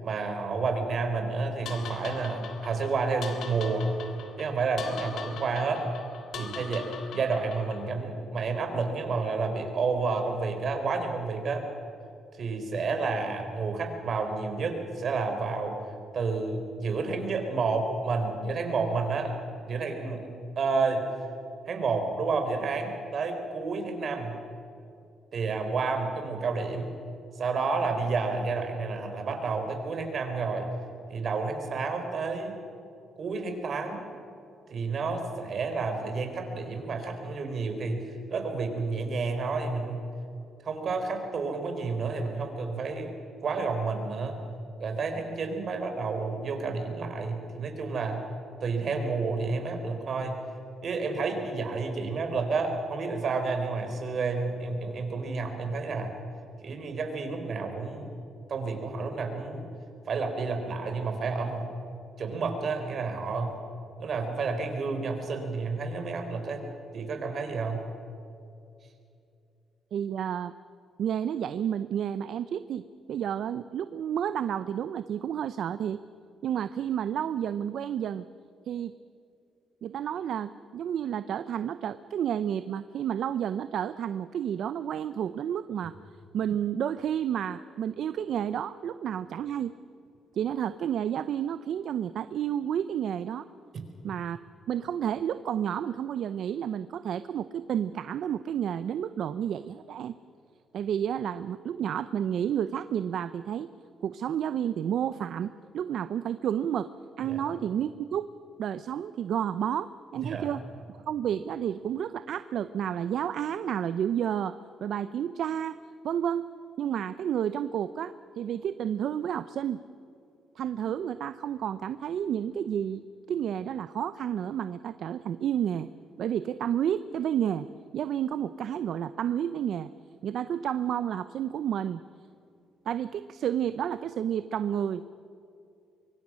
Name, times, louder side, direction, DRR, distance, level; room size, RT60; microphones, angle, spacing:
voice 1, 0.0-3.9 4.4-5.8 6.3-11.6 12.4-15.8 16.1-19.3 19.7-20.2 20.6-21.0 21.7-24.3 25.3-26.9 27.4-30.7 31.1-32.5 33.2-34.0 34.7-40.0 40.6-43.1 43.4-44.4 44.8-48.2 48.6-50.3 50.8-56.1 56.6-58.1 58.5-59.6 60.1-61.6 62.2-63.5 64.0-66.6 66.9-67.8 107.3-107.4 110.2-110.5, right 4 dB, 55° right, 5 dB, 4.5 m, -30 dB
sound 1, 1.7-7.9, left 6 dB, 70° left, 3.2 m, -42 dB
voice 2, 69.9-70.5 71.0-76.0 76.4-78.2 78.7-78.9 79.8-85.9 86.3-89.7 90.3-93.5 94.0-94.4 94.7-100.1 100.7-103.7 104.0-106.9 107.2-108.3 108.6-110.6 111.1-114.6 114.8-115.8 116.0-116.4 116.8-119.8 120.6-123.0 123.3-125.9 126.2-127.7 127.9-129.9 130.2-132.0 132.9-135.0, right 9 dB, 70° right, 13 dB, 0.6 m, -30 dB
24.5 x 23.5 x 6.4 m, 2.6 s
cardioid pair, 90°, 0 cm